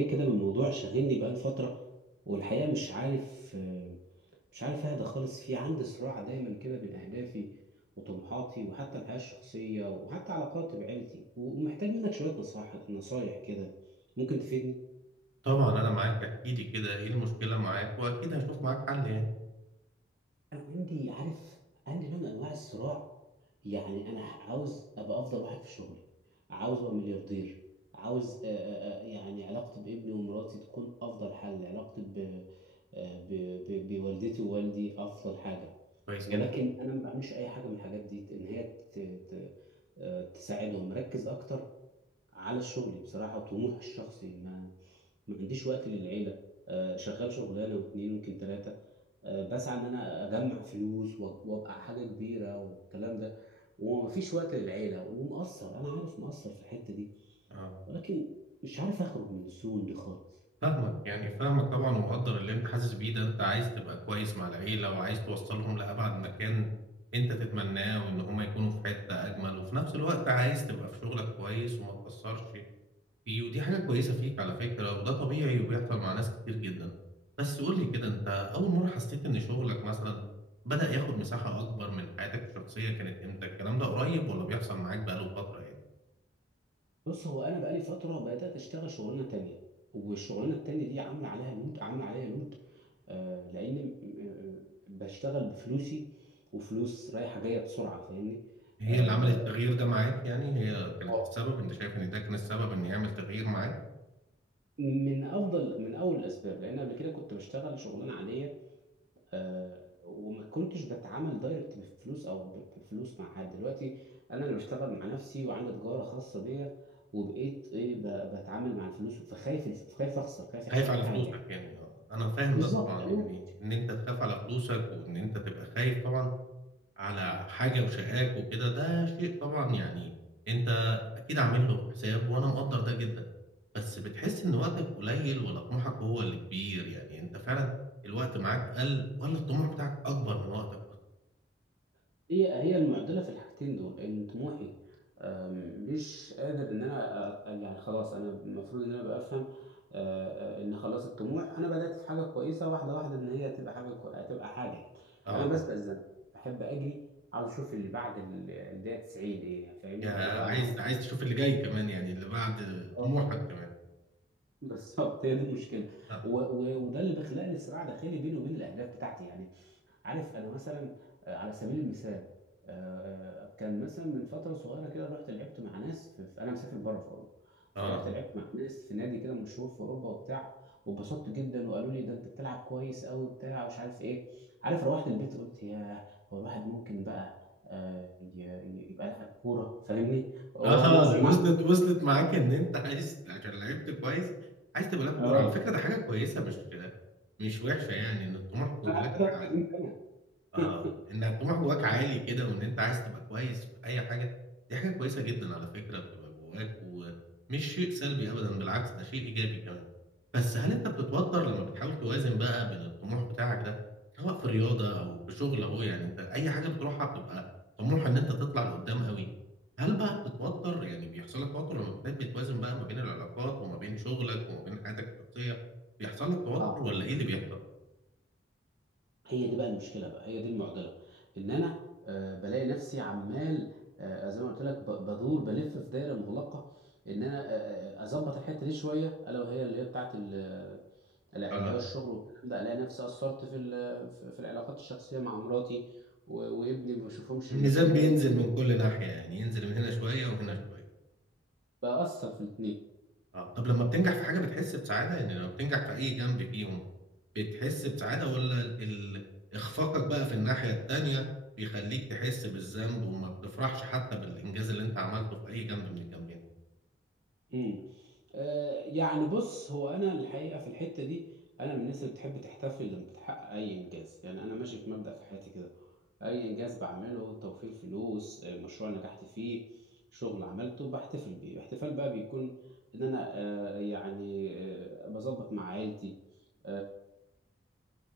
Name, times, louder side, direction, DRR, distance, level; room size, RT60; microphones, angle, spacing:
voice 1, 0.0-1.8 2.3-4.0 4.5-7.5 8.0-13.7 14.2-14.8 20.5-21.6 21.9-23.0 23.6-26.0 26.5-27.5 27.9-35.7 36.3-38.7 38.9-39.5 40.0-41.6 42.3-45.0 45.3-46.3 46.7-48.7 49.2-57.1 57.9-58.3 58.6-60.2 87.1-89.6 89.9-98.4 98.8-99.5 101.1-101.3 104.8-108.5 109.3-112.6 112.9-116.7 117.1-121.4 122.6-123.2 142.3-144.7 145.2-156.0 156.3-157.0 157.3-160.7 162.9-163.1 164.6-172.2 172.6-177.3 177.6-187.3 187.6-191.3 195.2-195.5 198.8-199.9 200.6-200.9 226.6-226.9 229.2-231.7 232.0-240.8 241.3-245.8 246.3-248.1 250.5-250.6 251.8-252.8 267.5-271.2 271.6-275.7 276.2-279.6 280.1-282.5 282.9-286.1 286.6-286.8, right 2 dB, 60° right, 0 dB, 0.9 m, -36 dB
voice 2, 15.4-19.3 36.1-36.4 57.5-57.7 60.6-66.7 67.1-72.6 73.3-76.9 77.4-80.2 80.6-82.3 82.8-85.7 98.8-101.1 101.4-103.7 120.7-126.3 127.0-130.1 130.5-131.0 131.3-133.2 133.7-137.7 138.0-140.7 155.3-155.5 160.0-163.2 163.5-163.7 166.1-166.2 177.8-178.0 190.6-194.2 194.7-196.9 197.4-199.1 199.3-199.4 200.5-200.8 201.1-204.3 204.7-207.1 207.5-209.8 210.3-213.7 214.2-217.4 217.8-218.3 218.5-219.2 219.8-224.9 225.4-225.6 226.0-227.4 241.5-241.7 247.5-250.8 253.3-256.8 257.3-259.2 259.5-261.2 261.6-263.3 263.6-266.4, right 1 dB, 85° right, -1 dB, 2.1 m, -32 dB
18.0 x 6.3 x 2.6 m, 0.97 s
head